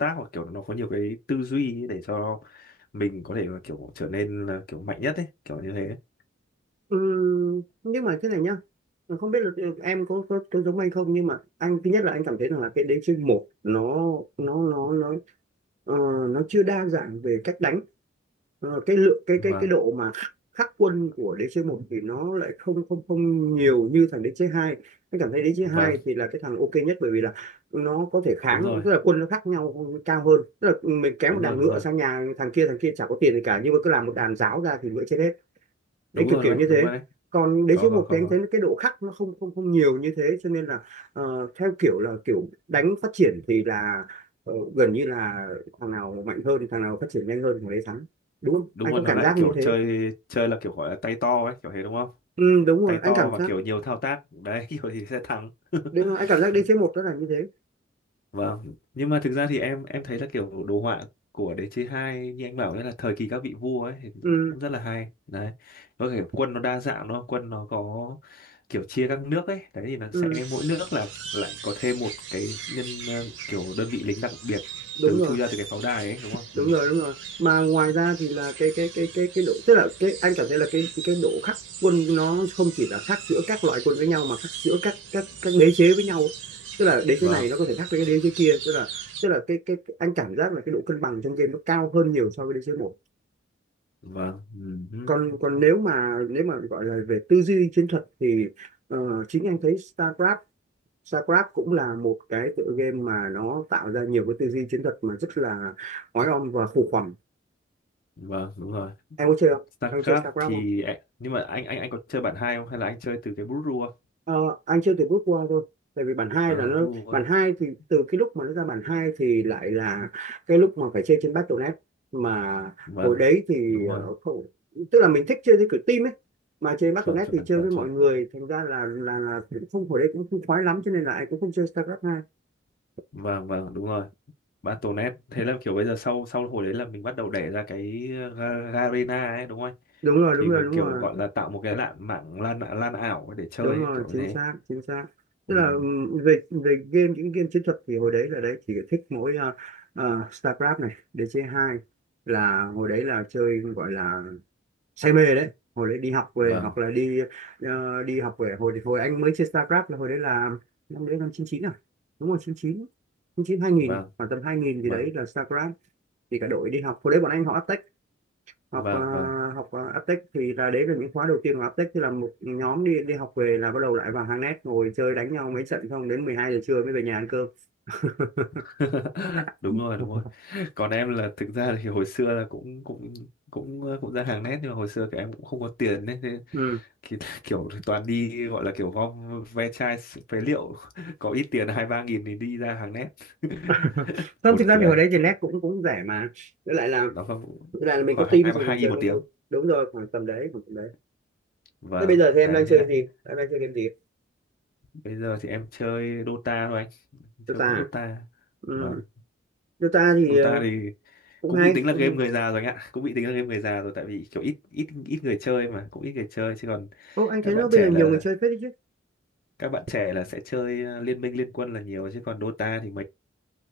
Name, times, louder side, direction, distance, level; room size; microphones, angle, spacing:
voice 1, 0.0-6.0 19.5-19.7 25.7-26.0 28.5-28.8 31.3-31.8 36.1-37.0 37.8-38.3 48.8-52.1 52.9-56.3 58.3-61.1 61.4-74.6 75.1-76.7 87.2-87.4 94.0-95.1 108.2-108.9 109.8-110.2 110.5-113.9 116.5-117.2 122.9-123.2 123.7-124.1 127.1-127.9 133.1-134.1 134.6-139.7 140.4-144.4 145.5-145.8 156.4-156.7 163.8-164.0 164.8-165.1 168.7-169.3 178.6-186.4 187.1-193.9 194.1-194.2 194.5-195.0 197.1-197.7 198.1-199.2 201.8-202.2 202.4-202.8 205.0-206.9 207.5-208.2 208.7-209.0 210.3-210.9 211.5-217.2 217.4-218.2 219.6-223.0, left 2 dB, 50° left, 0.5 m, -29 dB
voice 2, 6.9-8.6 9.1-15.2 15.9-17.9 18.6-20.3 20.6-24.8 25.1-35.3 36.1-36.9 37.3-48.1 48.4-49.7 52.4-53.5 55.9-57.5 64.2-64.6 70.1-70.4 75.0-75.4 76.5-81.6 81.8-86.3 86.8-92.9 95.1-100.4 101.1-107.2 109.2-109.6 109.9-110.6 114.3-115.6 116.0-121.8 122.1-124.5 124.8-126.1 126.6-132.2 140.0-141.0 143.6-145.1 145.5-151.8 152.3-154.4 155.0-155.5 155.8-160.6 160.9-161.8 162.2-162.9 163.4-165.7 166.3-167.8 168.7-177.5 177.9-178.5 179.7-179.8 180.1-180.2 186.5-186.8 193.7-197.1 197.7-199.2 199.5-200.9 202.0-203.9 207.5-207.8 208.6-209.0 209.8-210.6 211.4-212.2 217.2-218.7, right 4 dB, 40° right, 0.4 m, -23 dB
sound 1, 70.3-89.2, right 8 dB, 85° right, 0.6 m, -39 dB
2.8 x 2.3 x 3.1 m
head